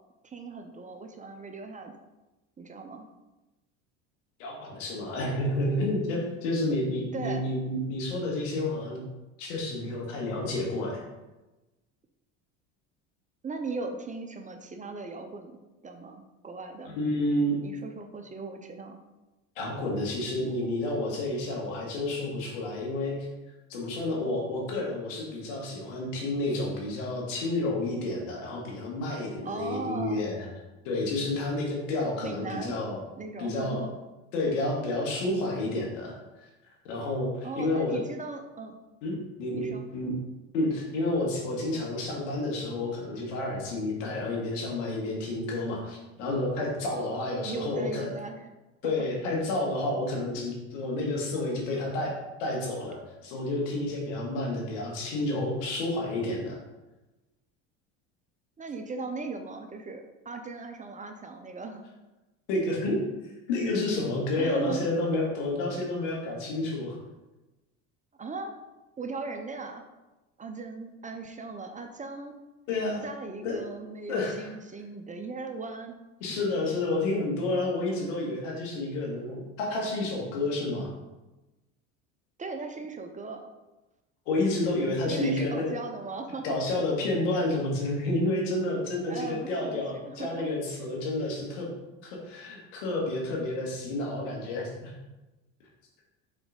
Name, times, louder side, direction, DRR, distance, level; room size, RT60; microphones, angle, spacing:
voice 1, 0.2-1.9 2.6-3.1 7.1-7.5 13.4-15.6 15.8-17.0 17.6-19.0 29.4-30.2 32.2-32.7 33.2-33.9 37.4-38.8 39.5-39.8 47.4-48.5 48.8-48.9 58.6-61.8 64.4-64.8 68.2-68.6 69.0-69.8 70.4-72.4 73.0-76.0 82.4-83.5 85.1-86.6 89.1-90.3, right 3 dB, 20° right, 5 dB, 0.7 m, -38 dB
voice 2, 4.4-9.0 9.4-11.0 16.9-17.6 19.6-23.3 23.7-30.5 30.9-33.0 33.4-33.8 34.3-36.5 36.8-38.0 39.0-40.1 40.5-48.1 48.8-52.1 52.4-56.6 62.5-63.0 63.2-67.0 72.7-73.0 73.4-73.6 74.1-74.5 76.2-80.9 84.3-85.7 86.4-91.7 92.0-94.9, left 2 dB, 80° left, -1 dB, 2.1 m, -30 dB
5.0 x 4.4 x 5.1 m, 1.0 s
supercardioid pair, 95°, 37 cm